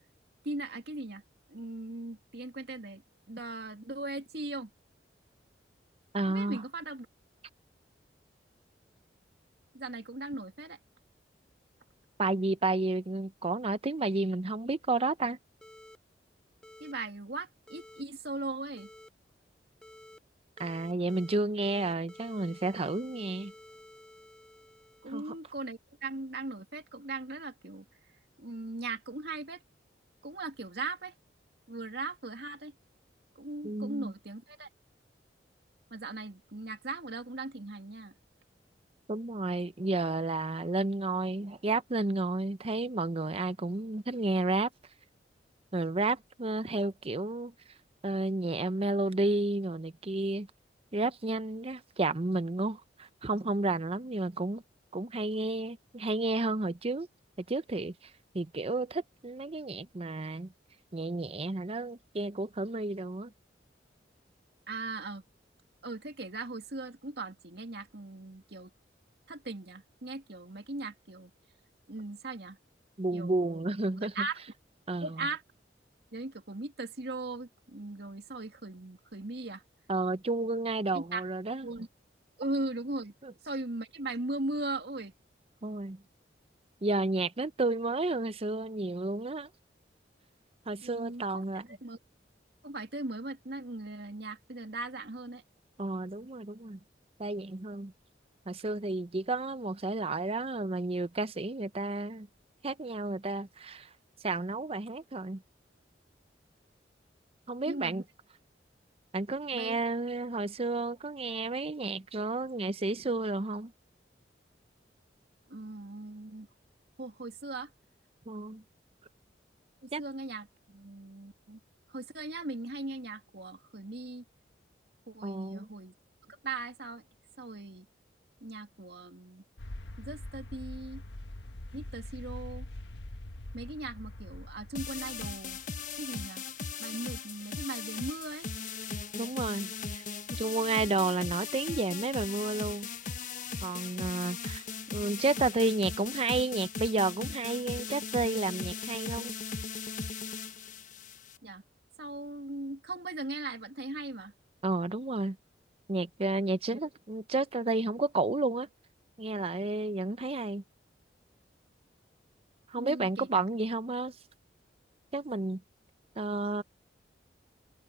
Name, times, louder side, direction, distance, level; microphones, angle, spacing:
voice 1, 0.4-1.2 1.5-3.0 3.3-4.7 6.3-7.1 9.7-10.8 16.8-18.9 25.0-27.8 28.4-29.6 30.2-31.1 31.7-32.7 33.4-34.7 35.9-38.1 64.7-65.2 65.8-68.7 69.3-71.3 71.9-72.6 73.1-73.6 74.1-74.4 75.0-75.4 76.1-79.6 80.9-81.2 81.6-81.9 82.4-83.1 83.5-85.1 90.8-92.0 92.6-95.4 107.6-108.0 109.5-109.8 115.5-116.5 117.0-117.7 119.8-121.6 121.9-124.2 125.1-125.9 126.3-127.0 127.4-127.9 128.4-129.4 130.0-131.0 131.7-132.7 133.5-135.6 136.0-136.4 136.8-138.5 151.4-151.6 152.0-154.3 162.8-163.5, right 2 dB, 65° right, 2.3 m, -39 dB
voice 2, 6.1-6.6 12.2-15.4 20.6-23.5 25.1-25.2 33.6-34.1 39.1-44.7 45.7-47.5 48.0-50.5 50.9-54.6 54.9-57.1 57.5-57.9 58.3-60.5 60.9-63.3 73.0-74.3 74.9-75.3 79.9-81.7 83.2-83.3 85.6-86.0 86.8-89.5 90.7-91.6 95.8-96.8 97.2-97.9 98.5-102.3 102.6-103.9 104.2-105.4 107.5-108.0 109.1-113.7 118.3-118.6 119.9-120.0 125.2-125.7 139.1-140.0 140.3-142.9 143.6-144.6 144.9-149.3 154.6-155.4 155.9-158.7 159.2-160.6 162.7-164.1 165.1-165.6 166.2-166.6, right 2 dB, 35° right, 0.7 m, -31 dB
sound 1, 15.6-16.0 16.6-16.9 17.7-18.0 18.8-19.1 19.8-20.2 20.6-21.4 21.6-25.4, left 1 dB, 5° left, 0.6 m, -53 dB
sound 2, 129.6-136.1, left 1 dB, 80° left, 1.3 m, -44 dB
sound 3, 134.8-151.4, left 5 dB, 45° left, 0.9 m, -39 dB
head